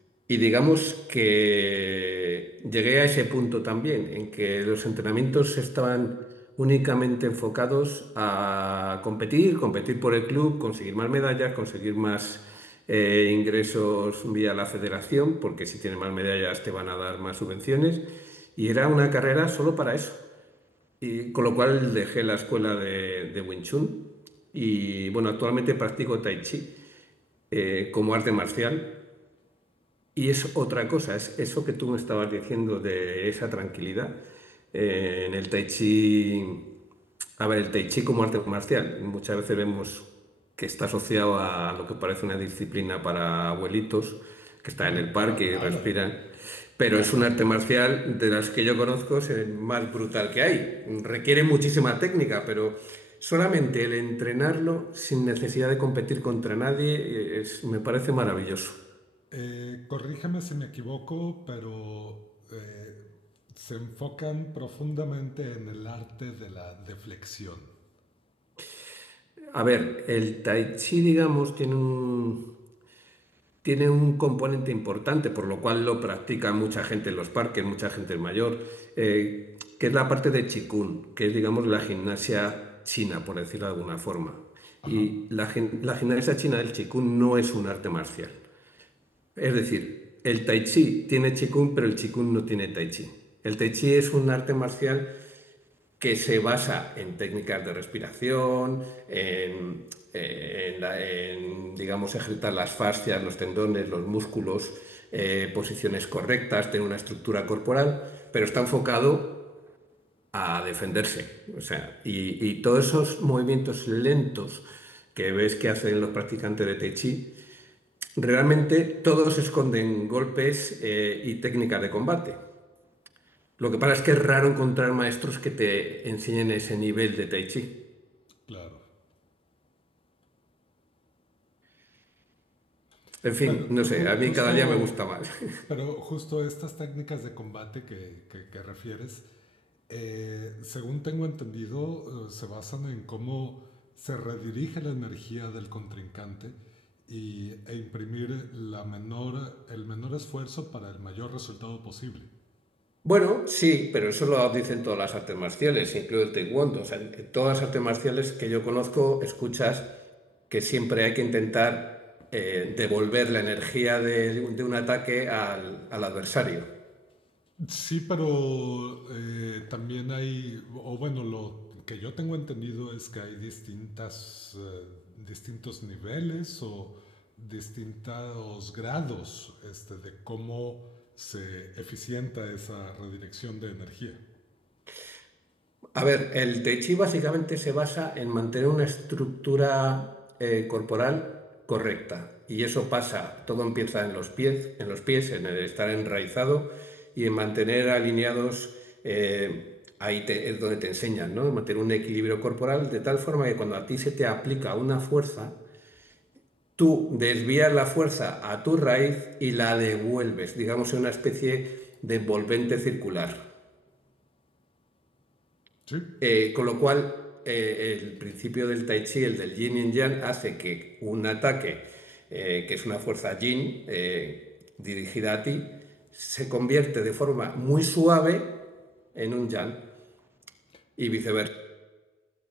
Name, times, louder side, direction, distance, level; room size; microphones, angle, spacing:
voice 1, 0.3-6.2 6.6-20.1 21.0-24.0 24.5-26.7 27.5-28.9 30.2-36.6 37.4-40.0 40.6-58.8 68.6-72.5 73.6-79.4 79.8-88.4 89.4-90.0 90.2-93.1 93.4-95.4 96.0-99.9 100.1-109.3 110.3-117.6 118.2-122.4 123.6-127.7 133.2-135.6 153.0-159.9 160.5-161.9 162.3-166.7 184.9-185.2 185.9-190.1 190.4-191.3 191.7-199.7 200.0-205.6 206.8-211.8 212.0-213.4 216.2-217.2 217.5-224.4 224.8-225.7 226.1-228.5 229.1-229.8 231.0-231.5, right 1 dB, 15° right, 1.0 m, -26 dB
voice 2, 44.7-46.4 46.9-47.8 59.3-63.1 63.6-67.7 84.8-85.1 128.5-128.9 133.0-135.1 135.7-139.5 139.9-143.7 144.0-146.8 147.1-152.3 162.7-163.0 163.8-164.8 165.1-165.7 167.6-180.9 181.2-184.2 215.9-216.2 230.7-230.8, left 1 dB, 30° left, 1.2 m, -36 dB
21.0 x 15.0 x 9.2 m
head